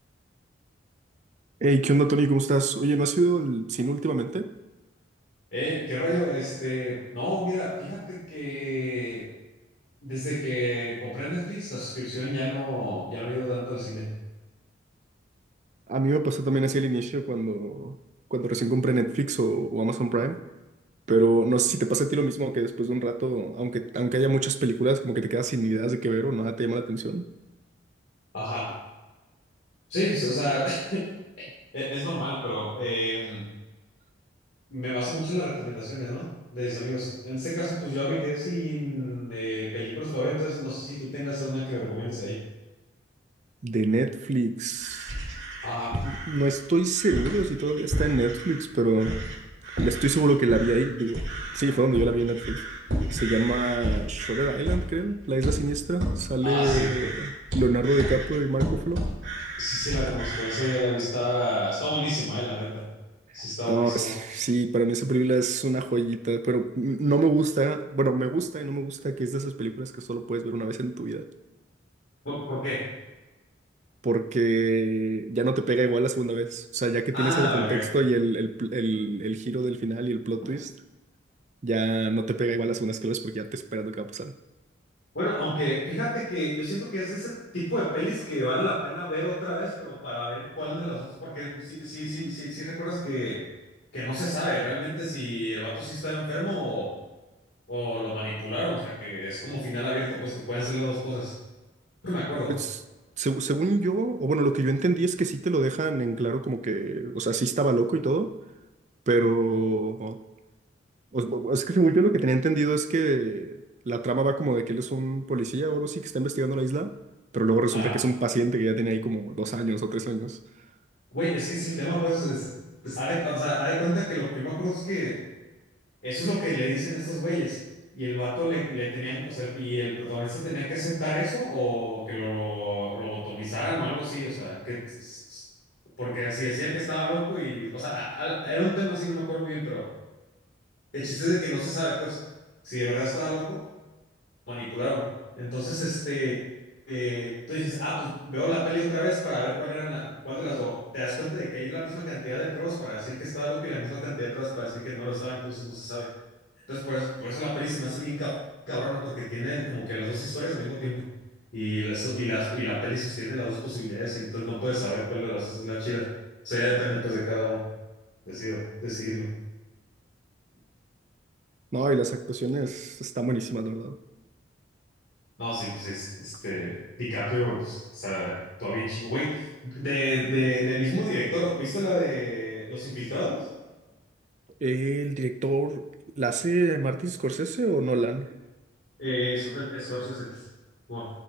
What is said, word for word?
Hey, ¿qué onda, Tony? ¿Cómo estás? Oye, ¿no has ido al cine últimamente? Eh, ¿qué rollo? Este, no, mira, fíjate que desde que compré Netflix, la suscripción ya no, ya no he ido tanto al cine. A mí me pasó también así al inicio cuando, cuando recién compré Netflix o, o Amazon Prime, pero no sé si te pasa a ti lo mismo, que después de un rato, aunque, aunque haya muchas películas, como que te quedas sin ideas de qué ver o nada te llama la atención. Ajá. Sí, sí, o sea, e- es normal, pero em, me baso mucho en las recomendaciones, ¿no? De mis amigos. En este caso, pues yo me quedé sin eh, películas favoritas. No sé si tú tengas una que me recomiendes ahí. De Netflix. Ajá. No estoy seguro si todavía está en Netflix, pero estoy seguro que la vi ahí. Digo, sí, fue donde yo la vi en Netflix. Se llama Shutter Island, creo, La Isla Siniestra. Ah, sí. Sale Leonardo DiCaprio y Mark Ruffalo. Sí, sí, la conozco. Esa está, está buenísima, eh, la neta. Sí, está No, es- buenísima. sí, para mí esa película es una joyita, pero no me gusta, bueno, me gusta y no me gusta que es de esas películas que solo puedes ver una vez en tu vida, ¿Por, por qué? porque ya no te pega igual la segunda vez. O sea, ya que tienes el Ah, ok. contexto y el, el, el- el giro del final y el plot twist, ya no te pega igual la segunda vez que lo ves porque ya te esperas lo que va a pasar. Bueno, aunque fíjate que yo siento que es ese tipo de pelis que vale la pena ver otra vez, pero para ver cuál de las otras, porque sí, sí, sí, sí, sí recuerdas que, que no se sabe realmente si el vato sí está enfermo o, o lo manipularon, o sea, que es como final abierto, pues que pueden ser las dos cosas. No me acuerdo. Pues, seg- según yo, o bueno, lo que yo entendí es que sí te lo dejan en claro como que, o sea, sí estaba loco y todo, pero O- Es que según yo lo que tenía entendido es que la trama va como de que él es un policía o algo así que está investigando la isla, pero luego resulta que es Ajá. un paciente que ya tenía ahí como dos años o tres años. Güey, es que es el tema, pues, es, es- haz de, o sea, haz de cuenta que lo que yo me acuerdo es que eso es lo que le dicen estos güeyes. Y el vato le, le tenían, o sea, y el protagonista tenía que aceptar eso o que lo lobotomizaran o algo así, o sea, que, porque así decían que estaba loco y, o sea, a- a- era un tema así, no me acuerdo muy bien, pero el chiste es de que no se sabe, pues, si de verdad estaba loco, manipularon. Entonces, este, eh, tú dices, ah, pues veo la peli otra vez para ver cuál era la, cuál de las dos. Te das cuenta de que hay la misma cantidad de pruebas para decir que estaba loco y la misma cantidad de pruebas para decir que no lo estaba, entonces no se sabe. Entonces, por eso, por eso la peli se me hace bien cab- cabrona, porque tiene como que las dos historias al mismo tiempo. Y, las, y, las, y la peli sostiene las dos posibilidades, y entonces no puedes saber cuál de las dos es la chida. O sea, ya depende pues de cada uno. Decido, decidirlo. No, y las actuaciones están buenísimas, la verdad. No, sí, pues es, este, DiCaprio, pues, o sea, todo bien chingo. Güey, de, de, del mismo director, ¿viste la de Los Infiltrados? ¿El director la hace Martin Scorsese o Nolan? Eh, Scorsese. Wow.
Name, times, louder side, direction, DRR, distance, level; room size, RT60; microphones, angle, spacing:
voice 1, 1.6-4.5 15.9-18.0 18.3-20.4 21.1-27.3 43.6-45.1 46.0-49.2 49.8-51.2 51.5-52.6 53.1-59.1 63.7-71.3 74.0-80.7 81.6-84.3 102.5-102.8 103.2-108.3 109.1-110.2 111.1-113.6 113.9-116.9 117.3-120.4 171.7-174.0 184.6-185.8 186.2-188.3, right 3 dB, 40° right, 9 dB, 0.5 m, -26 dB
voice 2, 5.5-9.3 10.0-14.1 28.3-28.8 29.9-31.1 31.7-33.4 34.7-42.4 45.6-46.0 56.4-56.9 59.6-62.8 63.3-64.4 72.2-72.9 77.1-77.9 85.1-93.5 93.9-96.9 97.7-101.3 102.0-102.5 117.7-118.0 121.1-122.5 122.8-125.2 126.0-127.6 127.9-135.4 136.0-139.9 140.9-142.2 142.6-143.6 144.5-146.4 146.9-156.1 156.7-158.3 158.7-161.1 161.5-166.1 166.4-167.6 168.3-169.3 175.4-183.5 189.0-190.4 190.9-191.1, equal, 75° left, -7 dB, 2.7 m, -30 dB
sound 1, 44.8-48.6 49.0-49.4 49.6-60.8, right 1 dB, 85° right, 2.5 m, -31 dB
10.5 x 9.1 x 2.8 m, 1.1 s
head